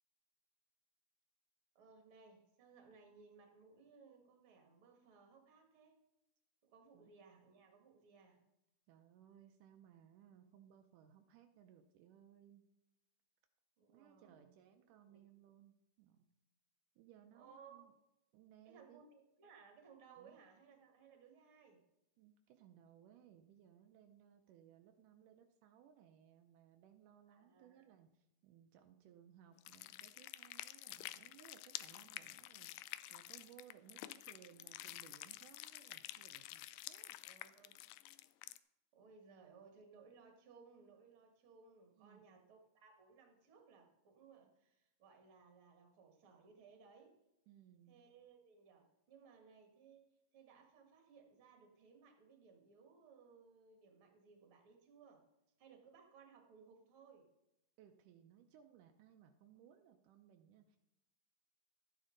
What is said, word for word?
Ờ này, sao dạo này nhìn mặt mũi ừ, có vẻ bơ phờ hốc hác thế? Có vụ gì à? Ở nhà có vụ gì à? Trời ơi sao mà không bơ phờ hốc hác ra được chị ơi. Quá trời Ờ, chán con em luôn. Rồi. Bây giờ nó Ồ, cái nè thằng cu bây, tí hả? Cái thằng đầu ấy hả? Hay là thằng hay là đứa thứ hai? cái thằng đầu ấy bây giờ nó lên ờ, từ lớp năm lên lớp sáu nè, mà đang lo lắng. Thứ nhất À, là ừ, chọn trường học này, cái thứ hai á là không biết là cái khả năng của nó là là có vô được mấy cái trường mà trường điểm không, hay là lười học quá. ôi, ôi giời ơi, thôi nỗi lo chung, nỗi lo chung. Con Ừ. nhà tôi ba bốn năm trước là cũng ờ, gọi là là là khổ sở như thế đấy. Ừ. Thế gì nhở? Nhưng mà này thế thế đã pha- phát hiện ra được thế mạnh với điểm yếu ờ, điểm mạnh gì của bạn ấy chưa? Hay là cứ bắt con học hùng hục thôi? Ừ thì nói chung là ai mà không muốn là con mình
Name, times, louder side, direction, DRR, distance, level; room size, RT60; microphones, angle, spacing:
voice 1, 1.8-6.0 6.6-8.4 13.8-14.5 15.1-15.2 17.3-17.9 18.6-21.8 27.3-27.9 37.2-37.8 38.9-47.1 47.9-50.0 50.3-55.3 55.6-57.3, right 5 dB, 45° right, 3 dB, 2.3 m, -63 dB
voice 2, 8.9-12.7 13.9-16.2 17.0-17.9 18.3-19.0 20.2-20.4 22.2-32.7 33.1-37.2 41.9-42.4 47.5-48.0 57.8-60.8, right 10 dB, 80° right, 5 dB, 2.2 m, -63 dB
sound 1, 29.6-38.6, left 16 dB, 85° left, 2.1 m, -50 dB
13.0 x 9.6 x 3.8 m, 0.87 s
omnidirectional pair, 3.7 m